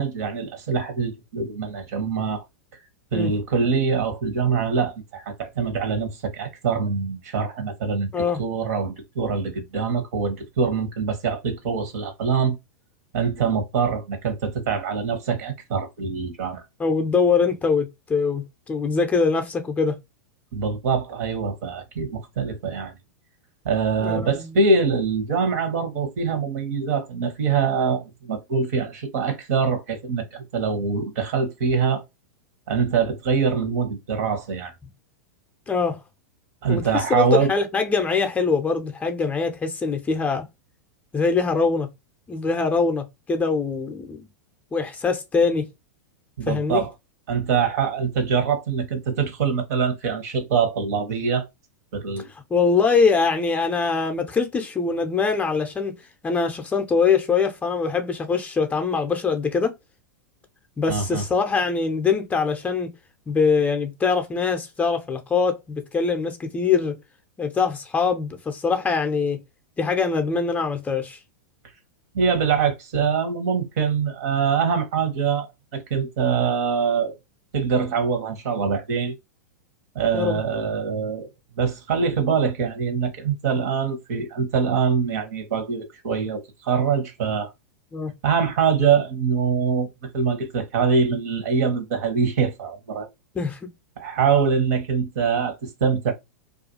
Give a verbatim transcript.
يعني الأسئلة حتجي بالمنهج، أما في إمم. الكلية أو في الجامعة لأ، أنت حتعتمد على نفسك أكثر من شرح مثلًا آه. الدكتور أو الدكتورة اللي قدامك، هو الدكتور ممكن بس يعطيك رؤوس الأقلام، أنت مضطر إنك أنت تتعب على نفسك أكثر في الجامعة. أو تدوّر أنت وت وت وتذاكر لنفسك وكده. بالضبط أيوه، فأكيد مختلفة يعني. آآ آآ بس في ال الجامعة برضه فيها مميزات، إن فيها مثل ما تقول فيها أنشطة أكثر، بحيث إنك أنت لو دخلت فيها أنت بتغيّر من مود الدراسة يعني. آه. أنت وتحس برضه الح حاولت الحياة الجامعية حلوة برضه، الحياة الجامعية تحس إن فيها زي ليها رونق، ليها رونق كده و وإحساس تاني، فاهمني؟ بالضبط. أنت ح أنت جرّبت إنك أنت تدخل مثلًا في أنشطة طلابية في ال والله يعني أنا ما دخلتش وندمان علشان أنا شخصية انطوائية شوية، فأنا ما باحبش أخش وأتعامل مع البشر قد كده، بس أها. الصراحة يعني ندمت علشان ب يعني بتعرف ناس، بتعرف علاقات، بتكلم ناس كتير، بتعرف أصحاب، فالصراحة يعني دي حاجة أنا ندمان إن أنا ما عملتهاش. هي بالعكس آآ ممكن آآ أهم حاجة إنك أنت تقدر تعوّضها إن شاء الله بعدين. يا رب. آآ بس خلّي في بالك يعني إنك أنت الآن في أنت الآن يعني باقي لك شوية وتتخرّج، آه. فأهم حاجة إنه مثل ما قُلت لك هذه من الأيام الذهبية في عمرك، حاول إنك أنت تستمتع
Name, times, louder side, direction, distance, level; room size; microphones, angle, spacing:
voice 1, 0.0-2.4 3.1-8.1 8.4-12.6 13.1-16.6 20.5-22.9 23.6-32.0 32.7-34.7 36.6-37.5 46.4-46.9 47.3-51.5 51.9-52.3 60.9-61.2 72.1-77.1 77.5-79.1 79.9-81.3 81.6-87.5 88.2-93.1 94.0-96.1, right 5 dB, 65° right, 0.9 m, -24 dB
voice 2, 16.8-20.0 24.0-24.6 35.7-36.0 36.7-40.5 41.1-41.9 42.3-44.3 44.7-45.7 46.5-46.8 52.5-56.0 56.2-59.7 60.8-62.9 63.3-67.0 67.4-69.4 69.8-71.2 80.1-80.4 87.9-88.1 93.3-93.6, left 5 dB, 15° left, 0.5 m, -23 dB
2.4 x 2.3 x 2.6 m
hypercardioid pair, 105°, 9 cm